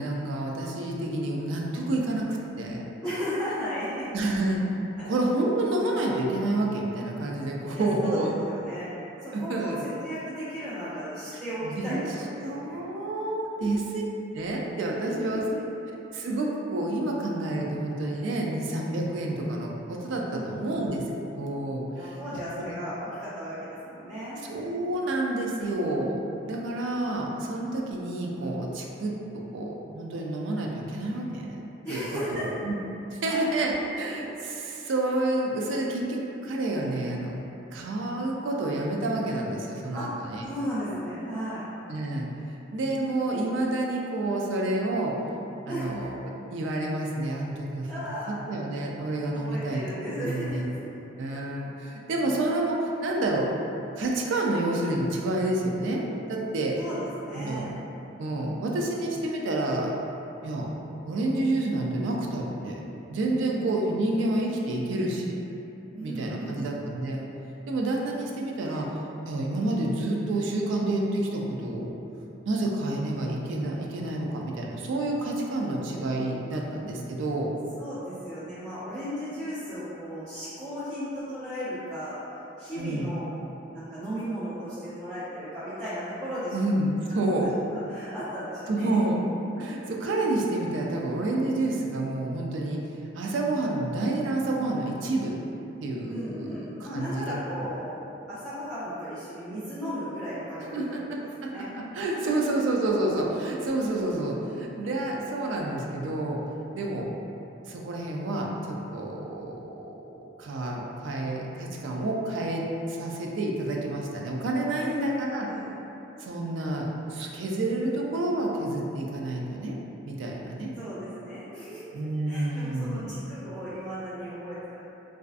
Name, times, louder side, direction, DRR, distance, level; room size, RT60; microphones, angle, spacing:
voice 1, 0.0-2.8 4.1-4.6 5.0-8.4 9.3-9.8 11.6-12.0 12.4-14.0 14.3-15.4 16.1-21.0 21.4-22.2 22.6-22.7 24.4-31.6 31.9-32.0 32.3-32.8 33.1-37.4 37.7-40.5 41.9-42.3 42.7-45.2 45.7-49.8 50.2-50.7 51.2-53.5 53.9-56.0 56.3-56.8 57.3-57.7 58.2-60.0 60.4-60.7 61.0-62.8 63.1-65.4 66.0-67.2 67.7-68.9 69.3-71.9 72.5-77.5 82.8-83.1 86.5-87.5 88.7-89.2 89.6-92.8 93.1-95.4 95.8-97.4 97.6-97.7 100.7-101.0 101.4-106.4 106.7-107.1 107.6-110.0 110.4-115.5 116.2-119.8 120.1-120.7 121.9-123.2, right 2 dB, 80° right, -1 dB, 0.3 m, -29 dB
voice 2, 3.0-4.1 7.7-8.9 9.2-12.8 13.6-13.7 15.1-15.6 20.2-20.9 21.9-24.4 31.8-32.5 33.2-33.5 39.9-41.6 45.7-46.1 47.9-48.4 49.3-50.8 56.8-57.7 63.5-64.0 65.9-66.7 68.6-68.9 77.8-82.2 82.6-83.2 83.7-86.6 87.1-87.5 87.9-89.0 96.1-98.0 98.3-100.8 101.1-101.7 102.0-102.3 114.8-115.7 120.8-121.9 122.3-124.8, equal, 20° right, -19 dB, 1.0 m, -35 dB
2.4 x 2.3 x 2.4 m, 2.8 s
head